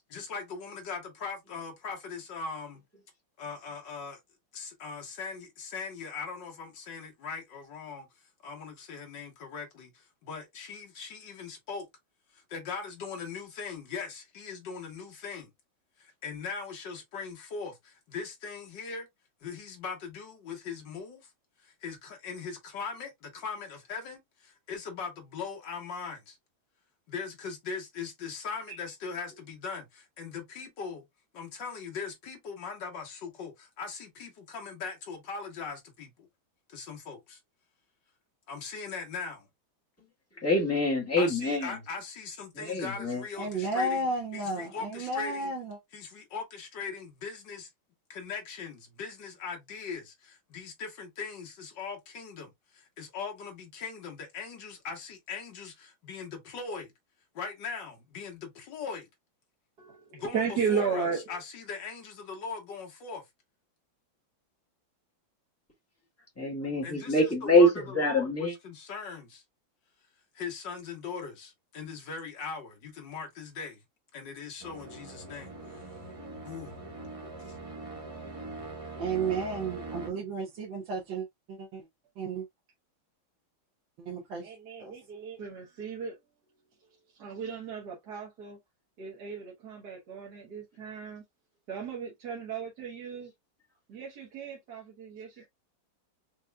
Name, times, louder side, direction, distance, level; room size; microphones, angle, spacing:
voice 1, 0.1-2.8 3.4-4.2 4.5-8.1 8.4-11.9 12.3-15.5 16.0-19.1 19.4-21.3 21.6-26.4 27.1-31.1 31.3-36.3 36.7-37.4 38.5-39.5 41.2-45.5 45.9-47.7 48.1-56.9 57.3-59.1 60.1-63.2 66.8-69.4 70.3-73.8 74.1-75.9 76.4-76.7 77.4-77.6, left 5 dB, 65° left, 1.9 m, -40 dB
voice 2, 40.4-41.8 42.5-43.2 66.4-68.5, left 1 dB, 10° left, 1.5 m, -25 dB
voice 3, 41.4-41.7 59.8-61.2 84.4-86.2 87.1-88.6 89.0-91.2 91.7-93.3 93.9-95.5, right 6 dB, 55° right, 1.6 m, -35 dB
voice 4, 43.4-45.8 79.0-81.2 81.5-81.9 82.2-82.4 84.0-84.5 84.8-84.9, right 2 dB, 75° right, 1.8 m, -33 dB
sound 1, 74.6-80.1, right 3 dB, 25° right, 0.8 m, -42 dB
5.0 x 3.0 x 2.2 m
omnidirectional pair, 2.2 m